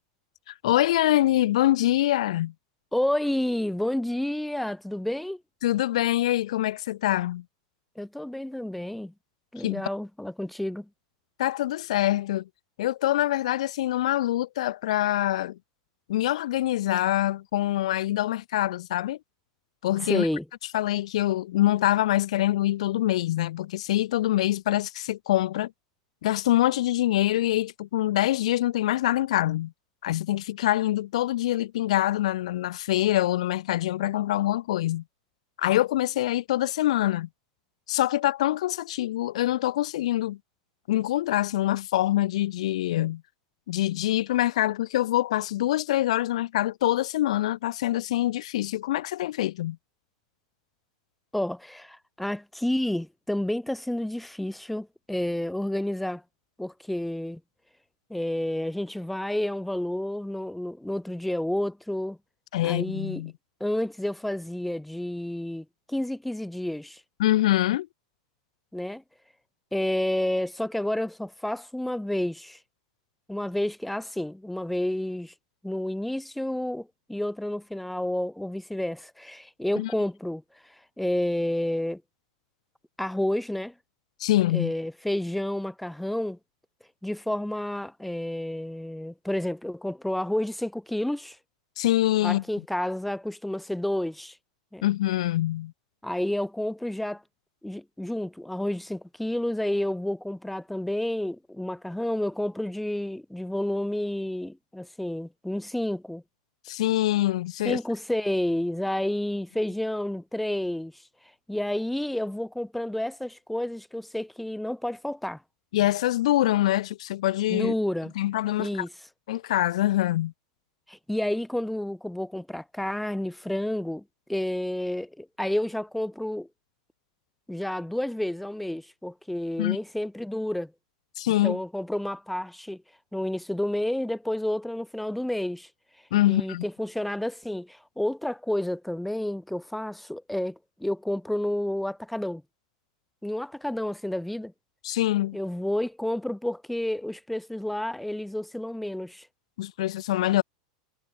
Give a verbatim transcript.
Oi, Anne, bom dia. Oi, bom dia, tudo bem? Tudo bem? E aí, como é que você tá? Eu tô bem também. Que bom. Legal falar contigo. Tá tudo certo. Eu tô, na verdade, assim, numa luta para me organizar com a ida ao mercado, sabe? Porque lembra Sei. que eu te falei que eu não tava mais querendo ir todo mês, né? Porque se ir todo mês, parece que você compra, gasta um monte de dinheiro e aí, tipo, com dez dias não tem mais nada em casa. Aí você tem que ficar indo todo dia ali pingado na, na, na feira ou no mercadinho para comprar alguma coisa. Aí eu comecei a ir toda semana. Só que tá tão cansativo, eu não tô conseguindo encontrar, assim, uma forma de, de, de, de ir pro mercado, porque eu vou, passo duas, três horas no mercado toda semana, tá sendo, assim, difícil. Como é que você tem feito? Ó, aqui também tá sendo difícil é, organizar, porque é, a gente vai, é um valor, no, no- no outro dia é outro. É. Aí, antes eu fazia de quinze em quinze dias, Uhum. né? É, só que agora eu só faço uma vez. Uma vez que, assim, uma vez no início e outra no final, ou, ou vice-versa. Eu compro eh, arroz, né? Sim. Eh, feijão, macarrão, de forma, eh, por exemplo, eu compro arroz de cinco quilos, Sim. aqui em casa costuma ser dois. Uhum. Aí eu compro já ju- junto, arroz de cinco quilos, aí eu vou comprar também o macarrão, eu compro de, de volume, assim, uns cinco, Sim. Cê- cinco, seis, aí feijão, três. E aí eu vou comprando essas coisas que eu sei que não pode faltar. E essas duram, né? Tipo, você pode, não Dura. tem problema ficar Isso. em casa. Aham. E aí, quando eu vou comprar carne, frango, é, aí eu já compro já duas vezes ao mês, porque Hum. nem sempre dura. Sim. Então, eu compro uma parte no início do mês, depois outra no final do mês. Uhum. E tem funcionado assim. Outra coisa também que eu faço é eu compro no atacadão. Em um atacadão assim da vida, Sim. eu vou e compro porque os preços lá, eles oscilam menos. Os preços são melhores.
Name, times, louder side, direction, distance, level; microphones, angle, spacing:
voice 1, 0.5-2.5 5.6-7.4 9.6-9.9 11.4-12.5 12.8-15.6 16.1-19.2 19.8-20.3 20.7-25.7 26.2-29.7 30.0-35.0 35.6-37.3 37.9-40.4 40.9-43.2 43.7-49.8 62.5-63.3 67.2-67.9 79.8-79.9 84.2-84.7 91.8-92.4 94.8-95.7 106.7-107.8 115.7-117.7 118.1-118.8 119.3-120.3 129.6-129.8 131.2-131.6 136.1-136.6 144.8-145.4 149.6-150.4, left 14 dB, 80° left, 1.5 m, -25 dB
voice 2, 2.9-5.4 8.0-9.1 9.5-10.9 20.0-20.4 51.3-56.2 56.6-57.4 58.1-62.2 62.6-63.2 63.6-67.0 68.7-69.0 69.7-72.6 73.3-75.3 75.6-80.4 81.0-82.0 83.0-83.7 84.5-86.4 87.0-91.4 92.2-94.4 94.7-94.8 96.0-97.2 97.6-106.2 107.6-110.9 111.5-115.4 117.5-118.1 118.6-118.9 120.9-124.0 124.3-126.5 127.5-130.7 131.4-132.8 133.1-135.7 136.3-142.4 143.2-144.5 145.3-149.3, left 1 dB, ahead, 4.2 m, -30 dB
supercardioid pair, 145°, 3 cm